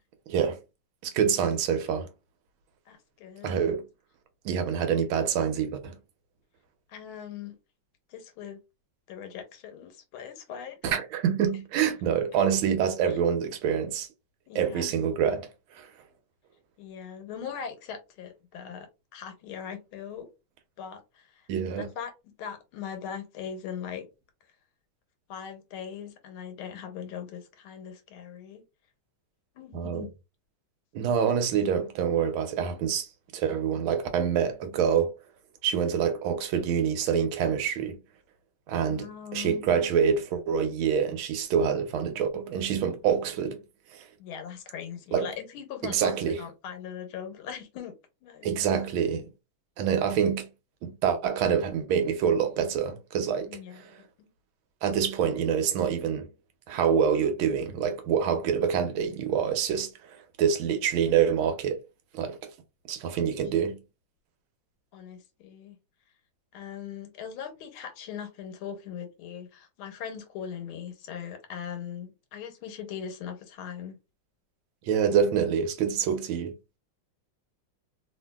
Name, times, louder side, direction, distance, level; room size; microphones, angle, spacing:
voice 1, 0.3-0.6 1.0-2.1 3.4-3.8 4.4-6.0 10.8-14.1 14.5-15.9 21.5-21.9 29.7-30.0 30.9-33.1 33.3-35.1 35.6-38.0 38.7-43.6 43.9-44.1 45.1-45.3 45.8-46.4 48.4-49.3 49.8-50.5 50.8-53.8 54.8-56.3 56.7-61.8 62.1-62.4 62.9-63.8 74.8-76.5, right 7 dB, 80° right, 1.4 m, -26 dB
voice 2, 2.9-3.5 6.9-7.5 8.1-8.6 9.1-10.8 13.1-13.2 14.5-14.9 16.8-20.3 20.8-22.1 22.4-24.1 25.3-28.6 29.5-30.1 38.9-39.6 44.2-47.9 48.2-48.8 53.4-53.8 54.2-54.3 63.2-63.3 64.9-65.8 66.5-73.9, left 8 dB, 85° left, 1.5 m, -40 dB
3.2 x 2.6 x 2.2 m
omnidirectional pair, 2.3 m